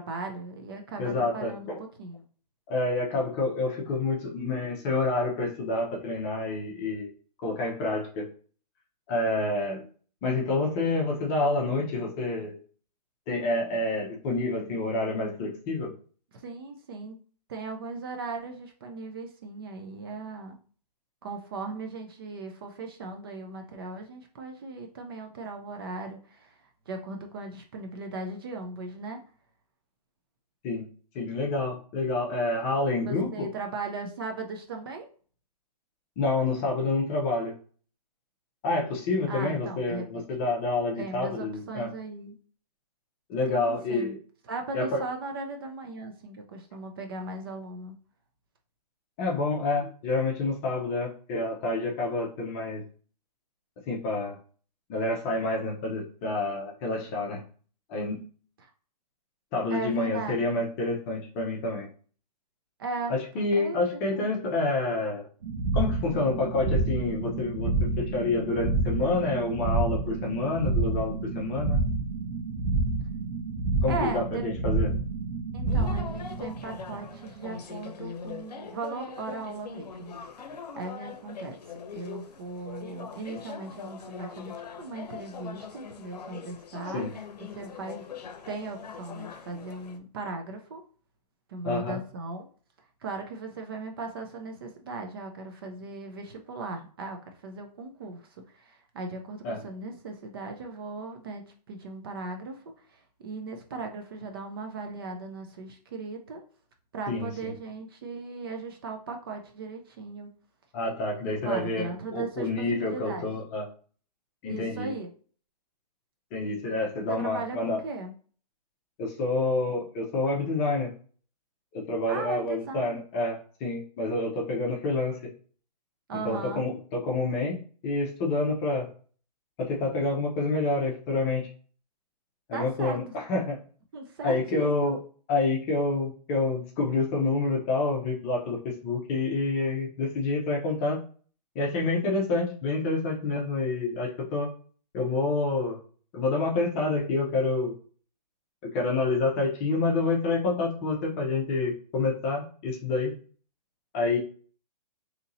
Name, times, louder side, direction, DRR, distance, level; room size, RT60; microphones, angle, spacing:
voice 1, 0.0-2.2 16.3-17.2 17.5-20.5 21.2-29.2 33.0-35.1 39.3-40.3 41.0-42.4 43.5-44.2 44.5-47.9 58.6-58.7 59.7-60.6 62.8-63.8 64.1-64.5 73.9-74.4 75.5-80.1 80.7-87.2 87.5-88.1 88.5-90.8 91.5-92.5 93.0-106.4 106.9-110.3 111.4-113.3 114.5-115.1 117.1-118.1 122.1-123.0 126.1-126.6 132.5-133.1 133.9-135.0, right 3 dB, 35° right, 4 dB, 0.5 m, -38 dB
voice 2, 1.0-1.8 2.7-7.1 7.4-8.3 9.1-9.9 10.2-12.6 13.3-15.9 30.6-30.9 31.1-33.5 36.2-37.6 38.6-41.9 43.3-44.2 44.7-45.0 49.2-52.8 53.9-54.4 54.9-57.4 57.9-58.2 59.5-61.9 63.1-65.3 65.7-71.8 73.8-74.9 86.9-87.1 91.6-92.0 99.4-99.6 107.1-107.3 110.7-113.7 114.4-114.9 116.3-117.8 119.0-120.9 121.7-125.2 126.1-128.9 129.6-131.5 132.5-133.6 134.2-135.0 135.3-141.0 141.5-144.5 144.9-145.8 146.1-147.7 148.6-153.1 153.9-154.2, left 3 dB, 20° left, -1 dB, 0.7 m, -28 dB
sound 1, 65.4-77.2, right 3 dB, 60° right, 0.8 m, -29 dB
sound 2, 75.7-90.0, left 6 dB, 70° left, 0.7 m, -42 dB
2.8 x 2.6 x 3.9 m, 0.42 s
hypercardioid pair, 160°, 21 cm